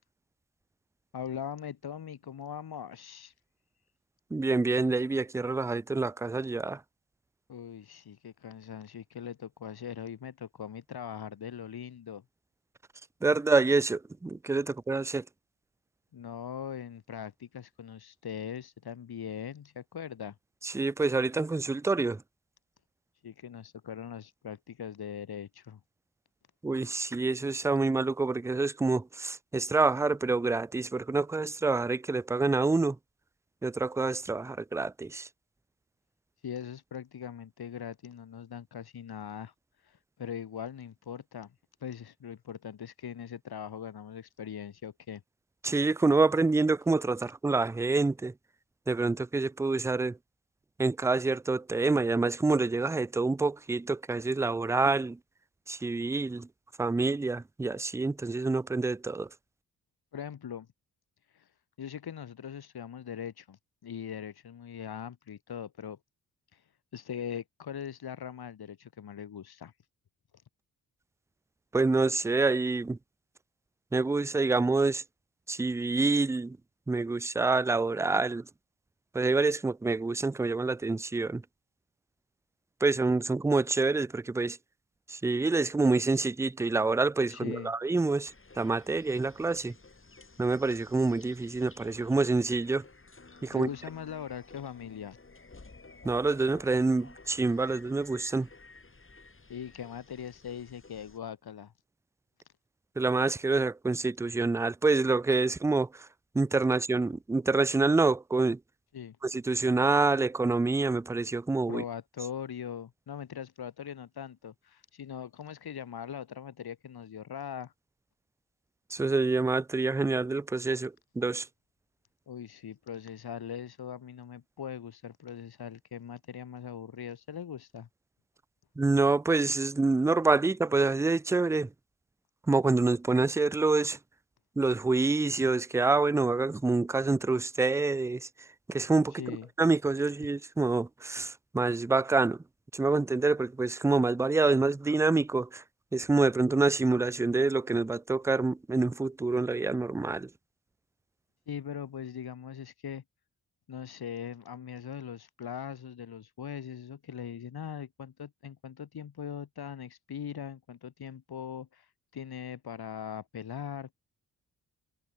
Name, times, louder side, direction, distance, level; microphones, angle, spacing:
voice 1, 1.1-3.3 7.5-12.2 16.1-20.4 23.2-25.8 36.4-41.5 41.8-45.2 60.1-60.7 61.3-66.0 66.5-69.7 87.3-87.7 93.5-95.2 99.5-101.7 108.9-109.2 111.7-117.7 122.3-127.9 139.1-139.5 151.5-153.0 153.7-163.9, left 8 dB, 65° left, 3.6 m, -41 dB
voice 2, 4.3-6.8 13.2-15.2 20.6-22.2 26.6-33.0 33.6-35.3 45.6-48.3 48.9-50.2 50.8-55.2 55.7-56.5 56.8-59.3 71.7-73.0 73.9-75.0 75.5-76.6 76.9-78.5 79.1-81.4 82.8-84.6 85.1-89.7 90.4-92.8 93.4-93.7 96.0-98.5 103.0-106.1 106.3-108.6 109.2-111.8 118.9-121.5 128.8-131.7 132.5-134.0 134.6-138.3 138.7-142.4 142.7-145.6 145.9-150.3, right 3 dB, 5° right, 0.4 m, -27 dB
sound 1, 88.2-101.2, left 3 dB, 30° left, 5.8 m, -54 dB
supercardioid pair, 45°, 41 cm